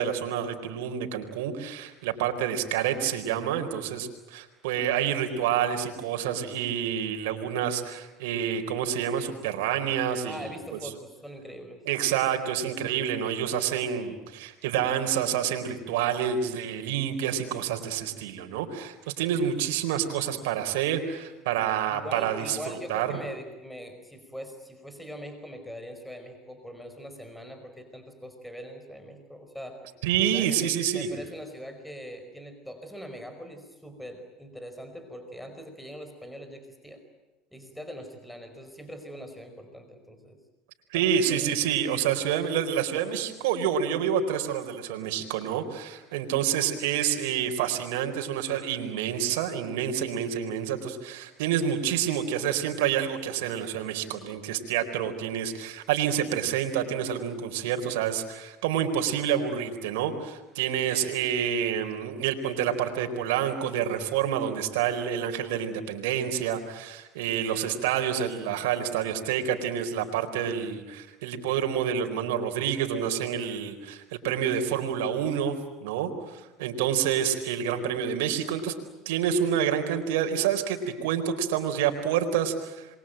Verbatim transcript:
de la zona de Tulum, de Cancún, la parte de Xcaret se llama. Entonces pues hay rituales y cosas y lagunas, eh, ¿cómo se llama? Subterráneas. Ah, he Y visto pues fotos, son increíbles. exacto, es increíble, ¿no? Ellos hacen danzas, hacen rituales de limpias y cosas de ese estilo, ¿no? Entonces tienes muchísimas cosas para hacer, para, para Igual, igual yo creo que me, disfrutar. dedico- me- si fuese, si fuese yo a México, me quedaría en Ciudad de México por lo menos una semana porque hay tantas cosas que ver en Ciudad de México. O sea, Ciudad de Sí, sí, sí, México me parece sí. una ciudad que tiene todo. Es una megápolis súper interesante porque antes de que lleguen los españoles ya existía. Ya existía Tenochtitlán, entonces siempre ha sido una ciudad importante. Entonces, está muy Sí, sí, sí, interesante. sí. O sea, Ciudad de- la, la Ciudad de México, yo, bueno, yo vivo a tres horas de la Ciudad de México, ¿no? Entonces es eh, fascinante, es una ciudad inmensa, inmensa, inmensa, inmensa. Entonces tienes muchísimo que hacer, siempre hay algo que hacer en la Ciudad de México. Tienes teatro, tienes, alguien se presenta, tienes algún concierto, o sea, es como imposible aburrirte, ¿no? Tienes eh, el ponte la parte de Polanco, de Reforma, donde está el, el Ángel de la Independencia, eh, los estadios, el, ajá, el Estadio Azteca, tienes la parte del el hipódromo del hermano Rodríguez, donde hacen el, el premio de Fórmula Uno, ¿no? Entonces, el Gran Premio de México. Entonces, tienes una gran cantidad. Y sabes que te cuento que estamos ya a puertas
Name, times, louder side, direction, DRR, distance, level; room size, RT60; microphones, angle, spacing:
voice 1, 0.0-10.4 11.9-22.6 22.9-23.2 30.0-31.1 40.9-78.7 79.1-82.9, right 9 dB, 80° right, 6 dB, 4.3 m, -28 dB
voice 2, 10.2-11.8 21.9-29.8 30.3-37.0 37.5-40.4 40.9-41.5, equal, 5° left, 7 dB, 5.2 m, -42 dB
28.0 x 23.0 x 9.1 m, 1.1 s
supercardioid pair, 95°, 0 cm